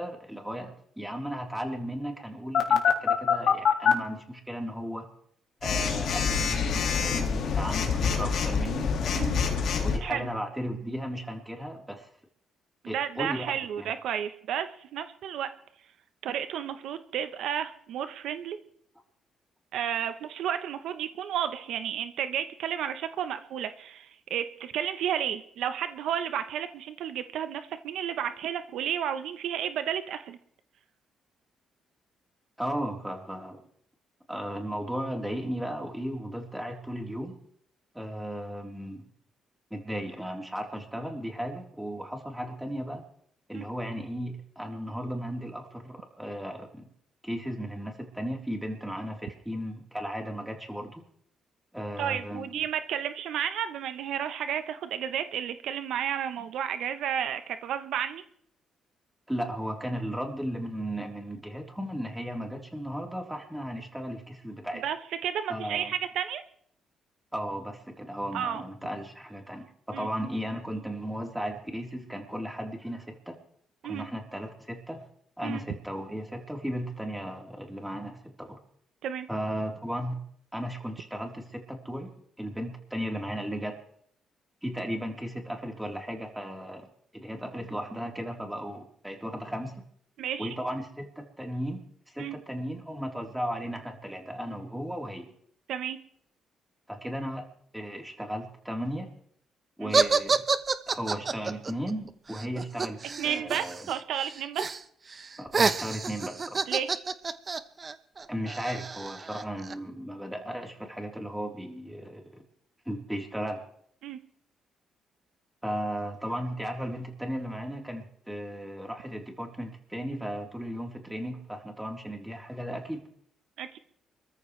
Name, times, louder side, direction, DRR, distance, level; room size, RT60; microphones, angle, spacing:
voice 1, 0.0-5.1 5.6-9.3 9.8-12.1 12.9-13.9 32.6-33.6 34.3-37.3 37.9-39.0 39.7-43.0 43.5-46.9 47.2-51.0 51.7-52.7 59.3-64.8 65.5-65.9 67.3-73.4 73.8-75.0 75.4-78.6 79.3-80.2 80.5-82.1 82.4-83.8 84.6-86.9 87.1-89.8 90.4-91.8 92.1-95.3 96.9-97.4 97.7-99.1 99.8-100.4 100.9-103.8 105.4-106.6 108.3-112.4 112.9-113.7 115.6-123.0, equal, 5° right, 1 dB, 3.7 m, -35 dB
Telephone, 2.5-3.9 5.6-10.0, left 6 dB, 70° left, 2.0 m, -25 dB
voice 2, 12.8-15.5 16.2-18.6 19.7-30.4 43.5-43.7 52.0-58.2 64.8-65.0 65.2-66.4 68.3-68.6 69.9-70.1 73.8-74.1 75.4-75.6 79.0-79.3 90.2-90.5 92.2-92.4 95.7-96.0 99.8-100.0 103.2-104.6 106.7-106.9 114.0-114.2 123.6-123.8, right 9 dB, 80° right, 10 dB, 0.9 m, -32 dB
sound 1, 99.9-103.9 104.2-104.8 105.1-109.7, right 4 dB, 35° right, 0.9 m, -28 dB
25.5 x 14.5 x 3.3 m, 0.66 s
cardioid pair, 90°, 0 cm